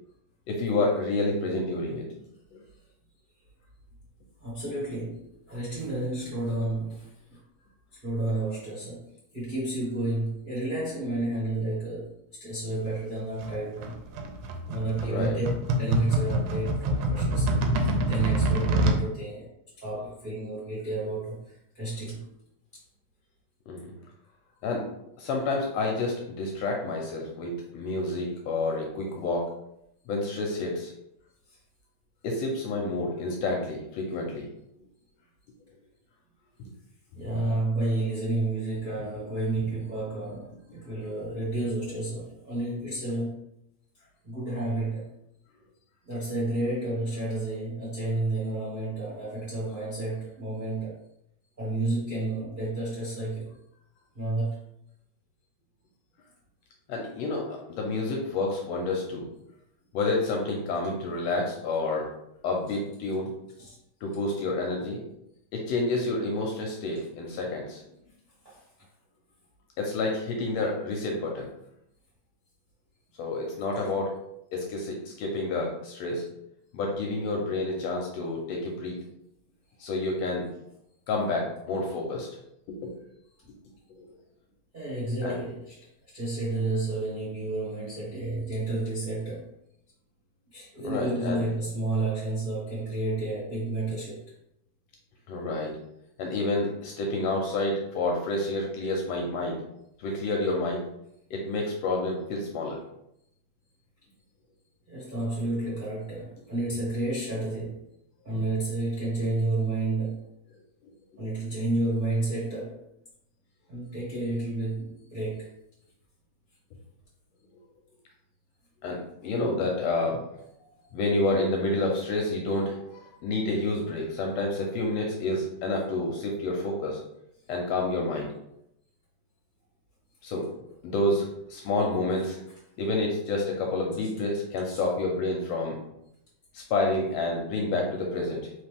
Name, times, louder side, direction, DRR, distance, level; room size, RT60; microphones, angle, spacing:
voice 1, 0.5-2.0 2.5-2.6 15.0-15.3 23.7-23.9 24.6-24.9 25.2-29.5 30.1-30.9 32.2-34.5 41.0-41.1 56.9-59.3 59.9-62.1 62.4-63.3 64.0-65.0 65.5-67.8 69.8-71.5 73.2-74.1 74.5-76.2 76.7-79.0 79.8-80.5 81.1-82.3 83.9-84.1 85.2-85.3 90.8-91.5 95.3-95.7 96.2-99.6 100.0-100.8 101.3-102.8 118.8-120.2 120.9-127.0 127.5-128.3 130.2-130.5 130.8-132.4 132.8-135.7 136.5-138.4, left 2 dB, 75° left, 0 dB, 1.7 m, -29 dB
voice 2, 4.4-7.4 7.9-14.0 14.7-15.4 15.8-19.5 19.8-22.2 37.1-43.4 44.2-45.1 46.0-51.0 51.6-53.5 54.1-54.6 63.6-63.8 68.4-68.6 84.7-85.8 86.1-89.5 90.5-94.3 104.9-107.8 108.2-110.3 111.2-112.9 113.7-115.5 134.7-134.8, right 2 dB, 30° right, -8 dB, 1.0 m, -31 dB
sound 1, 13.4-19.0, right 1 dB, 75° right, 1.8 m, -26 dB
4.3 x 3.3 x 3.4 m, 0.79 s
omnidirectional pair, 3.4 m